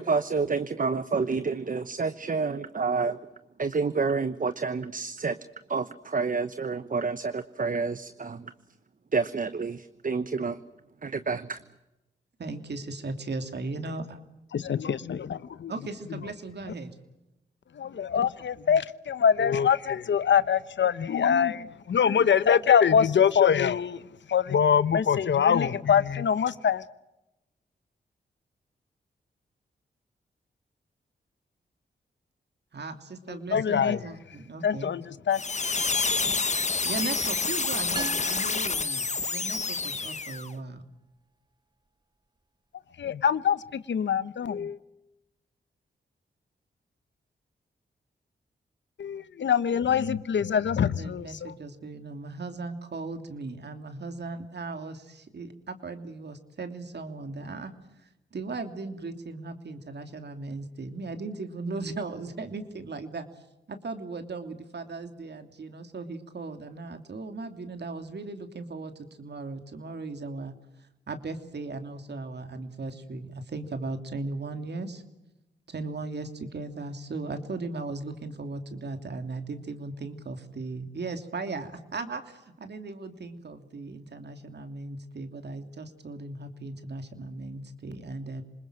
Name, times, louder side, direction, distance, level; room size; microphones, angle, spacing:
voice 1, 0.0-3.2 3.6-5.4 5.7-8.5 9.1-10.6 11.0-11.6, right 4 dB, 45° right, 1.1 m, -29 dB
voice 2, 12.4-14.2 15.7-16.9 32.7-34.9 36.8-40.8 51.0-57.7 58.3-63.3 63.7-70.5 71.1-75.0 75.7-88.4, right 3 dB, 60° right, 2.9 m, -37 dB
voice 3, 14.5-15.7 16.1-16.2 17.7-26.8 33.3-34.1 34.6-35.4 43.0-44.8 49.0-51.5, left 7 dB, 70° left, 1.0 m, -24 dB
sound 1, 35.3-40.5, left 4 dB, 35° left, 1.2 m, -28 dB
sound 2, 38.0-39.7, right 2 dB, 25° right, 1.1 m, -40 dB
27.0 x 20.5 x 7.6 m
cardioid pair, 50°, 19 cm